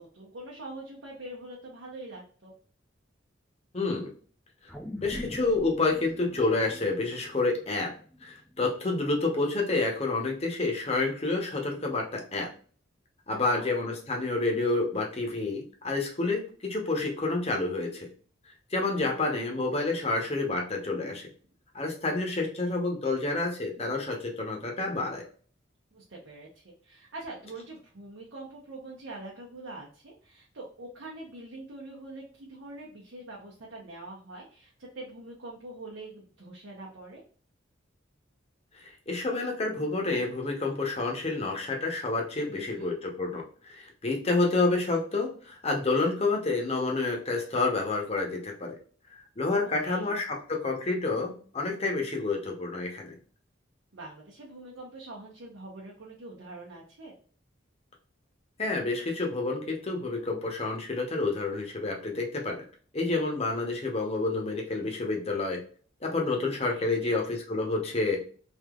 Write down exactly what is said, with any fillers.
নতুন কোনো সহজ উপায় বের হলে তো ভালোই লাগতো। হুম, বেশ কিছু উপায় কিন্তু চলে আসে, বিশেষ করে অ্যাপ। তথ্য দ্রুত পৌঁছাতে এখন অনেক দেশে স্বয়ংক্রিয় সতর্কবার্তা অ্যাপ, আবার যেমন স্থানীয় রেডিও বা টিভি আর স্কুলে কিছু প্রশিক্ষণও চালু হয়েছে। যেমন জাপানে মোবাইলে সরাসরি বার্তা চলে আসে, আর স্থানীয় স্বেচ্ছাসেবক দল যারা আছে তারাও সচেতনতাটা বাড়ায়। বুঝতে পেরেছি। আচ্ছা, ধরুন যে ভূমিকম্প প্রবণ যে এলাকাগুলো আছে, তো ওখানে বিল্ডিং তৈরি হলে কি ধরনের বিশেষ ব্যবস্থাটা নেওয়া হয় যাতে ভূমিকম্প হলে ধসে না পড়ে? এসব এলাকার ভূগোলে ভূমিকম্প সহনশীল নকশাটা সবার চেয়ে বেশি গুরুত্বপূর্ণ। ভিতটা হতে হবে শক্ত, আর দোলন কমাতে নমনীয় একটা স্তর ব্যবহার করা যেতে পারে। লোহার ওকে। কাঠামো আর শক্ত কংক্রিটও অনেকটাই বেশি গুরুত্বপূর্ণ এখানে। বাংলাদেশে ভূমিকম্পে সহনশীল ভবনের কোনো কি উদাহরণ আছে? হ্যাঁ, বেশ কিছু ভবন কিন্তু ভূমিকম্প সহনশীলতার উদাহরণ হিসেবে আপনি দেখতে পারেন। এই যেমন বাংলাদেশের বঙ্গবন্ধু মেডিকেল বিশ্ববিদ্যালয়, তারপর নতুন সরকারি যে অফিসগুলো হচ্ছে,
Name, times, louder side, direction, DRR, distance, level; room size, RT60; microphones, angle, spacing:
voice 1, 0.0-2.5 13.3-13.7 17.0-17.1 23.8-23.9 25.9-37.2 42.5-42.9 49.6-50.1 53.9-57.2 66.7-67.2, right 2 dB, 80° right, -3 dB, 0.8 m, -44 dB
voice 2, 3.7-4.1 5.0-7.9 8.2-12.5 13.3-18.1 18.7-21.3 21.7-25.2 38.7-48.7 49.4-53.1 58.6-62.6 62.9-65.6 66.0-68.3, left 3 dB, 35° left, 1 dB, 0.8 m, -29 dB
sound 1, 4.7-9.2 9.6-9.7, left 1 dB, 5° left, 0.3 m, -44 dB
3.4 x 2.8 x 2.4 m, 0.43 s
head